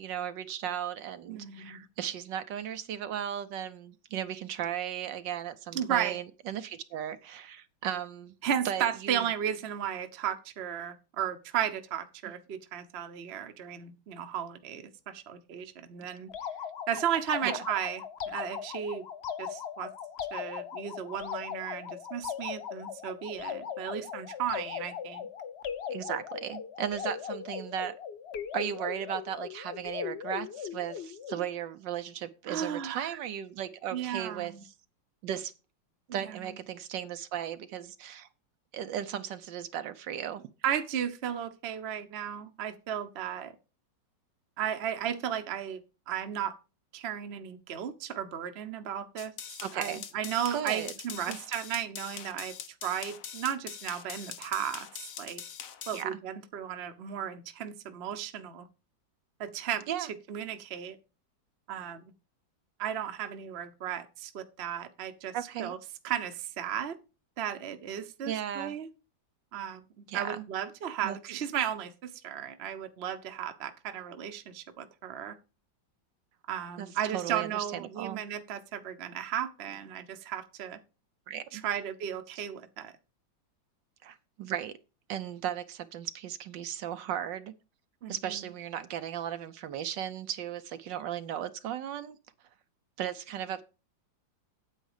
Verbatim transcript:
you know, I reached out, and Mhm. if she's not going to receive it well, then, you know, we can try again at some Right. point in the future. Um, Hence, but that's the only you reason why I talked to her or try to talk to her a few times out of the year during, you know, holidays, special occasion. Then that's the only time I yeah, try. Uh, if she just wants to use a one-liner and dismiss me, then so be it. But at least I'm trying, I think. exactly. And is that something that are you worried about that, like, having any regrets with the way your relationship is over time? Are you, like, okay Yeah. with this Yeah. dynamic and things staying this way because in in some sense it is better for you? I do feel okay right now. I feel that I I I feel like I I'm not carrying any guilt or burden about this. Okay. I I know I Good. can rest at night knowing that I've tried, not just now, but in the past, like what Yeah. we've been through on a more intense emotional attempt Yeah. to communicate. Um, I don't have any regrets with that. I just Okay. feel kind of sad that it is this Yeah. way. Um, I Yeah. would love to have, because That's she's my only sister, and I would love to have that kind of relationship with her. Um, that's I just totally don't know understandable. even if that's ever gonna happen. I just have to Right. try to be okay with it. Right. And that acceptance piece can be so hard, especially Mhm. when you're not getting a lot of information too. It's like you don't really know what's going on, but it's kind of up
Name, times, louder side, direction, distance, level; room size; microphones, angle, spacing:
voice 1, 0.0-8.3 8.6-9.3 17.4-17.6 25.9-27.9 28.5-34.7 35.2-35.5 36.1-38.3 38.7-40.5 49.6-50.0 50.5-50.9 51.3-51.4 55.9-56.2 59.9-60.1 65.3-65.8 68.2-68.7 70.1-70.5 71.0-71.2 76.8-78.2 81.3-81.6 82.4-82.5 84.0-84.7 85.1-87.5 88.1-92.2 93.0-93.6, right 10 dB, 75° right, 1.4 m, -36 dB
voice 2, 1.3-1.8 5.7-6.2 8.4-16.3 16.9-19.0 19.4-19.9 20.3-25.3 32.5-33.2 33.9-34.6 36.1-36.4 40.6-43.5 44.6-45.8 46.1-46.5 46.9-49.3 49.7-52.5 52.8-54.9 55.2-55.4 55.9-58.7 59.4-59.9 60.3-61.0 61.7-62.0 62.8-65.3 65.6-65.8 66.0-66.9 67.4-68.9 69.5-75.4 76.5-80.8 81.5-82.9 88.0-88.5, right 9 dB, 45° right, 1.0 m, -34 dB
sound 1, 16.3-31.5, left 7 dB, 75° left, 0.5 m, -39 dB
sound 2, 49.2-56.0, left 7 dB, 55° left, 1.2 m, -43 dB
9.2 x 8.4 x 4.9 m
omnidirectional pair, 2.1 m